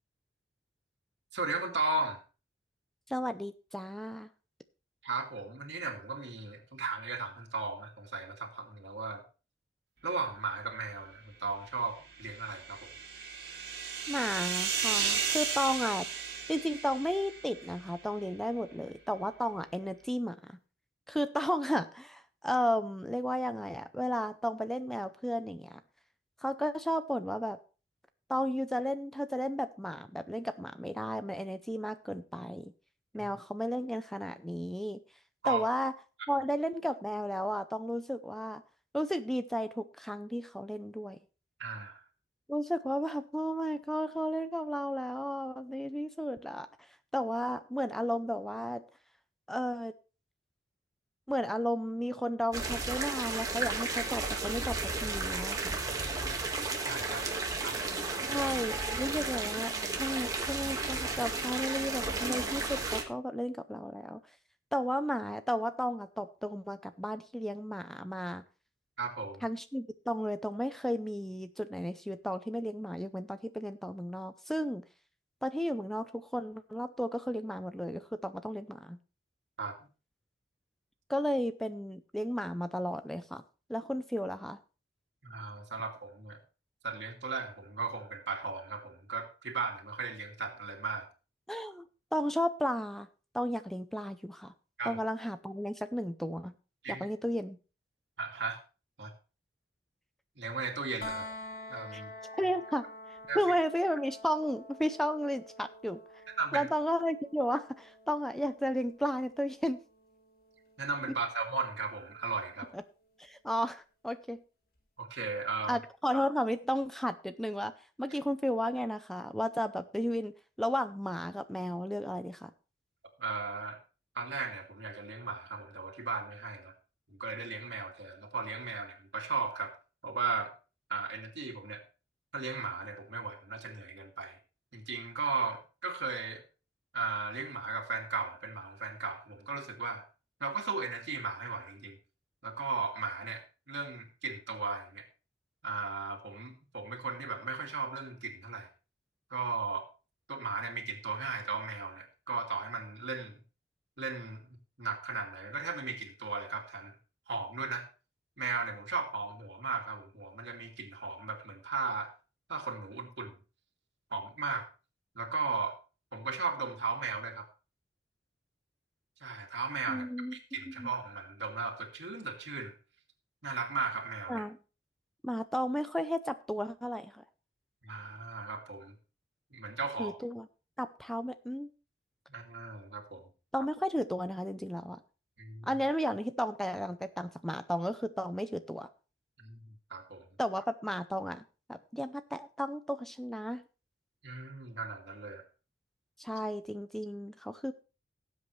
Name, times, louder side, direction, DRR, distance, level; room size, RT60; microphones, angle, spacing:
voice 1, 1.3-2.2 5.0-9.2 10.0-12.9 33.2-33.3 35.4-35.6 41.6-42.0 56.9-57.3 57.6-58.4 69.0-69.4 79.6-79.9 85.2-86.4 86.8-91.1 94.8-95.0 96.8-97.1 98.2-98.6 99.0-99.1 100.4-101.3 101.7-102.1 103.3-103.4 106.4-106.6 110.8-112.7 115.0-115.8 123.2-123.8 124.1-126.7 127.2-129.8 130.0-130.5 130.9-131.8 132.3-134.4 134.7-136.4 136.9-140.1 140.4-142.0 142.4-145.0 145.6-148.7 149.3-149.9 150.3-153.4 154.0-154.5 154.8-156.9 157.3-157.9 158.4-162.1 162.5-163.3 164.1-164.7 165.1-165.8 166.1-167.5 169.2-172.7 173.4-174.4 177.8-178.9 179.5-180.1 182.3-183.2 185.4-185.7 189.4-189.6 189.9-190.3 194.2-195.4, right 4 dB, 80° right, 3 dB, 2.5 m, -36 dB
voice 2, 3.1-4.3 14.1-16.1 16.5-20.6 21.1-25.8 26.4-27.6 28.3-32.7 33.1-35.0 35.5-35.9 36.3-38.6 38.9-41.2 42.5-46.7 47.1-48.8 49.5-49.9 51.3-55.8 58.3-64.2 64.7-68.4 69.4-74.8 75.4-79.0 81.1-83.4 83.7-84.6 91.5-91.9 92.1-93.1 93.3-94.5 94.9-96.5 96.9-97.6 101.9-102.0 102.4-106.0 106.5-109.8 112.7-112.8 113.2-114.4 115.7-117.7 118.0-120.3 120.6-122.5 169.9-170.3 170.7-170.9 174.3-174.6 175.2-177.2 180.0-180.5 180.8-181.7 183.5-185.0 185.7-188.9 190.4-191.4 191.7-193.6 196.2-197.7, equal, ahead, 11 dB, 0.5 m, -33 dB
sound 1, 12.2-17.8, right 7 dB, 65° right, 3.0 m, -34 dB
sound 2, 52.5-63.0, right 3 dB, 20° right, 1.7 m, -33 dB
sound 3, 101.0-112.8 114.7-114.8, left 1 dB, 55° left, 2.5 m, -48 dB
18.0 x 8.0 x 3.2 m, 0.33 s
head